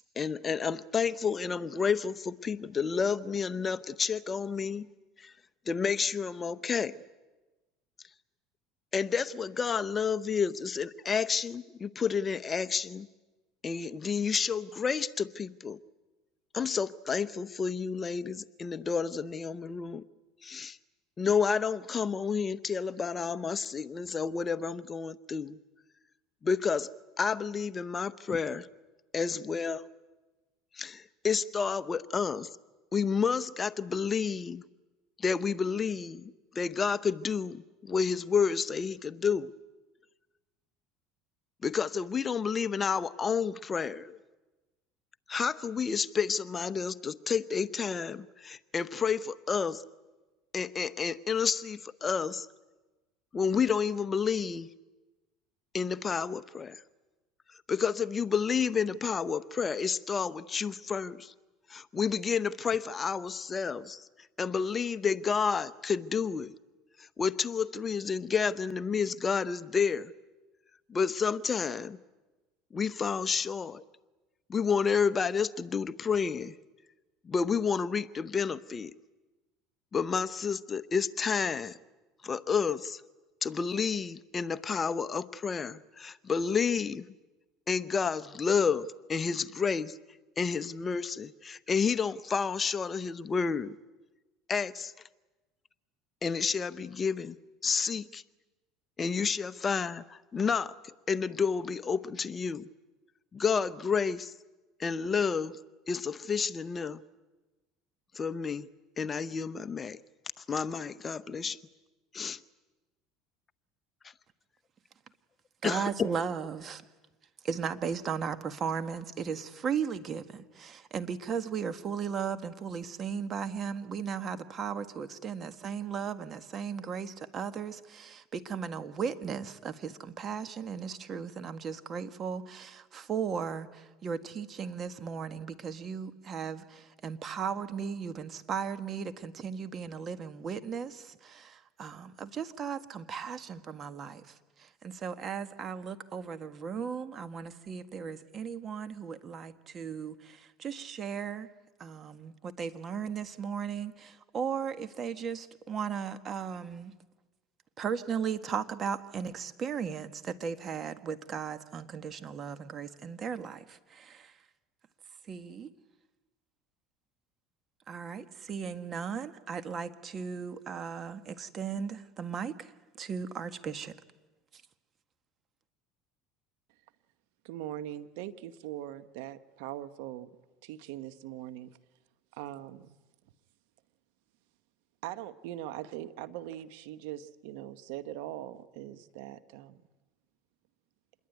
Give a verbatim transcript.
And, and I'm thankful and I'm grateful for people to love me enough to check on me, to make sure I'm okay. And that's what God love is. It's an action. You put it in action and then you show grace to people. I'm so thankful for you ladies in the Daughters of Naomi room. No, I don't come on here and tell about all my sickness or whatever I'm going through, because I believe in my prayer as well. It starts with us. We must got to believe that we believe that God could do what his words say he could do. Because if we don't believe in our own prayer, how can we expect somebody else to take their time and pray for us and, and, and intercede for us when we don't even believe in the power of prayer? Because if you believe in the power of prayer, it starts with you first. We begin to pray for ourselves and believe that God could do it. Where two or three is in gathering in the midst, God is there. But sometimes we fall short. We want everybody else to do the praying, but we want to reap the benefit. But my sister, it's time for us to believe in the power of prayer. Believe in God's love and his grace and his mercy. And he don't fall short of his word. Ask, and it shall be given. Seek, and you shall find. Knock, and the door will be open to you. God's grace and love is sufficient enough for me. And I yield my mic. My mic. God bless you. God's love is not based on our performance. It is freely given. And because we are fully loved and fully seen by him, we now have the power to extend that same love and that same grace to others, becoming a witness of his compassion and his truth. And I'm just grateful for your teaching this morning, because you have empowered me, you've inspired me to continue being a living witness um, of just God's compassion for my life. And so as I look over the room, I want to see if there is anyone who would like to just share um, what they've learned this morning, or if they just want to um, personally talk about an experience that they've had with God's unconditional love and grace in their life. Let's see. All right, seeing none, I'd like to uh, extend the mic to Archbishop. Good morning. Thank you for that powerful teaching this morning. Um, I don't, you know, I think, I believe she just, you know, said it all, is that um,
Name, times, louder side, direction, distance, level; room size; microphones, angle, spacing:
voice 1, 0.2-4.9 5.2-5.3 5.7-6.9 8.9-13.1 13.6-15.8 16.5-20.0 20.4-20.8 21.2-25.6 26.4-26.9 27.2-28.7 29.1-29.9 30.7-32.5 32.9-34.6 35.2-39.5 41.6-44.2 45.3-49.8 50.5-52.5 53.3-54.7 55.7-56.8 57.7-61.3 61.7-64.1 64.4-66.5 67.0-70.1 70.9-72.0 72.7-73.8 74.5-76.5 77.2-78.9 79.9-81.8 82.2-83.0 83.4-87.0 87.7-90.0 90.4-93.7 94.5-94.9 96.2-97.4 97.6-98.2 99.0-102.7 103.3-104.3 104.8-105.6 105.9-107.0 108.1-108.7 109.0-110.0 110.4-111.6 112.1-112.4 115.6-116.1, left 6 dB, 30° left, 0.9 m, -30 dB
voice 2, 115.6-116.8 117.4-151.5 151.8-156.9 157.8-164.3 165.3-165.7 167.9-172.7 173.0-173.9, right 6 dB, 40° right, 1.8 m, -36 dB
voice 3, 177.4-180.3 180.6-181.8 182.3-183.0 185.0-189.8, right 13 dB, 80° right, 1.1 m, -41 dB
27.0 x 21.5 x 9.4 m
supercardioid pair, 95°, 0 cm